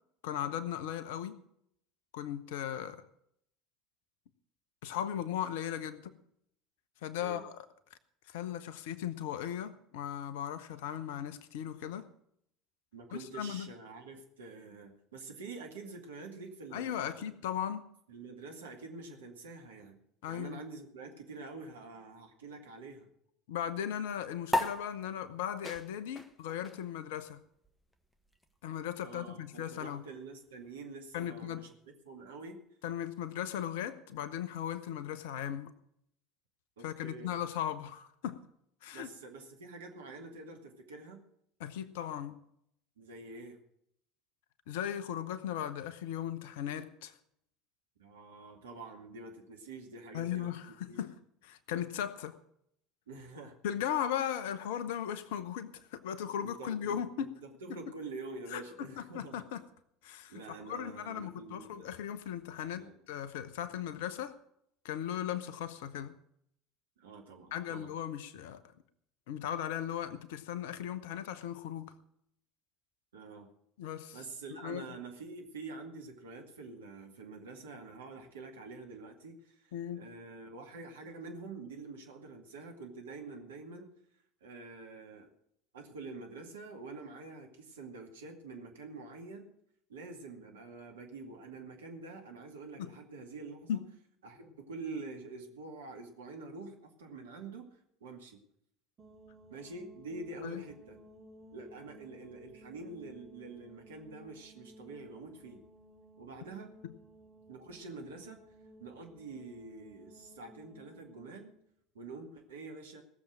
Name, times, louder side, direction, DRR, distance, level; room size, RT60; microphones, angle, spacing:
voice 1, 0.2-1.4 2.1-3.0 4.8-6.1 7.0-7.6 8.3-12.0 13.1-13.7 16.7-17.8 20.2-20.6 23.5-27.4 28.6-30.0 31.1-31.7 32.8-35.7 36.8-38.4 38.8-39.1 41.6-42.4 44.7-47.1 50.1-51.1 51.4-52.4 53.6-57.3 58.5-58.6 59.0-59.6 60.0-60.3 60.7-64.4 64.8-66.2 67.5-68.6 69.3-71.9 73.8-74.2 74.6-74.8 79.7-80.1 92.8-92.9 93.7-93.8 100.4-100.6 106.8-106.9, left 10 dB, 60° left, 13 dB, 1.0 m, -37 dB
voice 2, 12.9-17.3 18.1-20.0 20.3-23.1 29.0-32.6 36.8-37.3 38.9-41.2 43.0-43.6 48.0-51.0 53.1-53.6 56.4-59.5 60.3-61.9 62.8-63.0 63.8-63.9 67.0-68.0 73.1-73.5 74.1-83.9 84.4-85.3 85.7-89.5 89.9-93.8 94.2-98.4 99.5-101.0 101.5-105.6 106.2-106.8 107.5-108.4 108.8-111.6 111.9-113.0, right 3 dB, 70° right, 3 dB, 2.2 m, -47 dB
sound 1, 24.5-31.3, left 2 dB, 5° left, 1.5 m, -40 dB
sound 2, 99.0-111.3, right 1 dB, 35° right, 4.3 m, -57 dB
18.0 x 7.3 x 7.4 m, 0.73 s
figure-of-eight pair, 70°, 0 cm